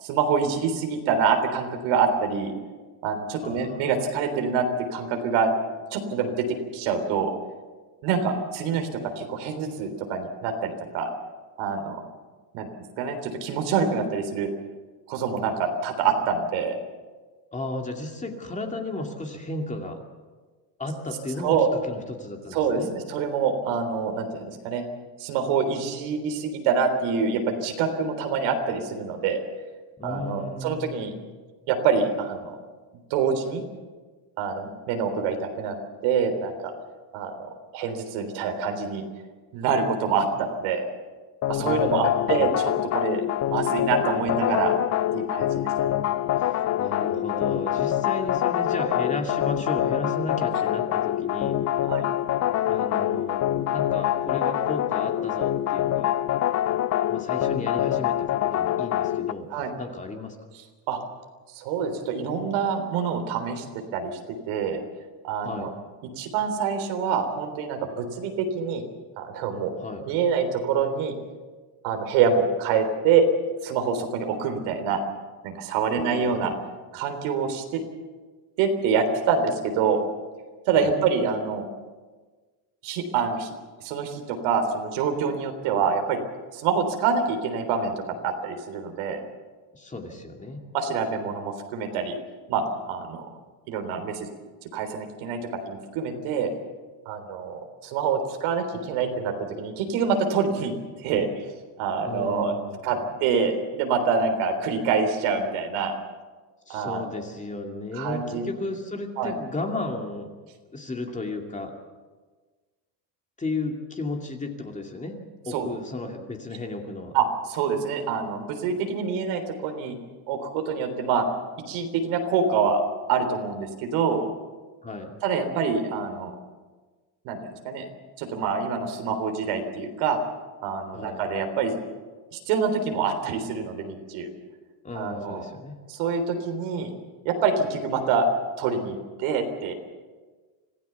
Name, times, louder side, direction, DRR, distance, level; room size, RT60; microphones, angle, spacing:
voice 1, 0.0-2.5 3.0-5.5 5.9-7.3 8.0-11.1 11.6-12.0 12.5-12.7 13.0-14.5 15.1-16.8 21.4-21.7 22.5-22.8 23.1-24.9 25.2-29.4 30.0-31.1 31.7-32.6 33.1-33.6 34.4-35.7 36.0-36.7 37.1-37.3 37.7-39.0 39.5-40.9 41.5-44.7 45.1-45.9 51.9-52.1 59.5-59.7 60.9-61.0 61.5-64.2 64.5-64.8 65.2-65.7 66.0-68.9 69.2-69.7 70.1-71.1 71.8-73.3 73.6-75.0 75.4-76.5 76.9-77.8 78.6-80.0 80.7-81.7 82.8-83.5 83.8-86.2 86.5-87.9 88.2-89.2 90.7-92.2 92.5-93.3 93.7-94.3 94.7-96.5 97.1-100.7 101.0-101.3 101.8-102.5 102.8-105.9 106.7-107.0 108.0-108.5 109.2-109.3 115.5-115.7 117.1-120.0 120.3-121.2 121.7-122.8 123.1-124.3 125.2-126.3 127.2-127.9 128.2-130.2 130.6-131.8 132.3-134.3 134.9-135.4 135.9-136.9 137.3-138.2 138.6-139.7, right 5 dB, 70° right, 6 dB, 3.8 m, -26 dB
voice 2, 3.4-3.9 17.5-20.0 20.8-22.9 30.0-31.3 41.6-42.5 44.1-44.4 45.4-51.6 52.6-56.1 57.1-60.4 65.4-65.7 69.8-70.0 75.9-76.5 80.8-80.9 89.7-90.7 102.0-102.9 106.7-110.3 110.7-111.7 113.4-117.2 124.8-125.1 130.9-131.2 134.8-135.8, left 2 dB, 15° left, 2 dB, 2.5 m, -34 dB
the bleeps, 41.4-59.3, left 12 dB, 35° left, 0.6 m, -25 dB
26.0 x 16.0 x 7.0 m, 1.4 s
cardioid pair, 130°, 48 cm